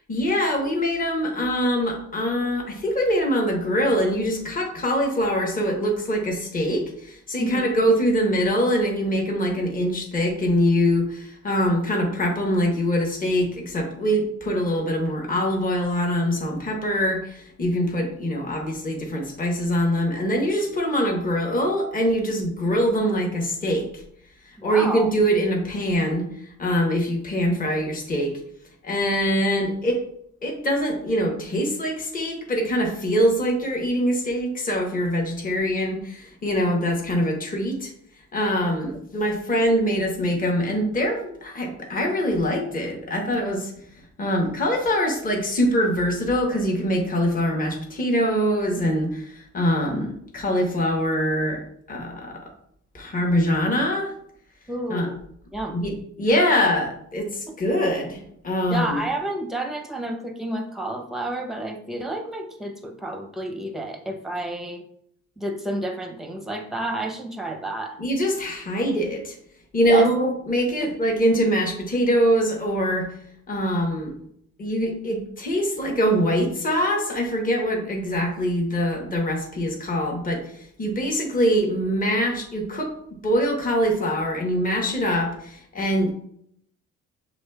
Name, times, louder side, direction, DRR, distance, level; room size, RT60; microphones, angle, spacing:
voice 1, 0.1-24.0 24.6-28.3 28.8-30.0 30.4-37.9 38.3-43.7 44.2-51.6 51.9-52.4 52.9-54.1 54.9-55.1 55.7-55.9 56.2-59.0 68.0-69.4 69.7-73.1 73.5-74.1 74.6-82.9 83.2-86.1, equal, 30° left, 0 dB, 1.1 m, -23 dB
voice 2, 7.4-7.7 24.6-25.1 54.7-55.2 55.5-55.8 58.7-64.8 65.4-68.0 69.8-70.1 70.8-70.9, right 1 dB, ahead, 4 dB, 0.7 m, -30 dB
6.2 x 3.1 x 2.3 m, 0.70 s
cardioid pair, 90°, 30 cm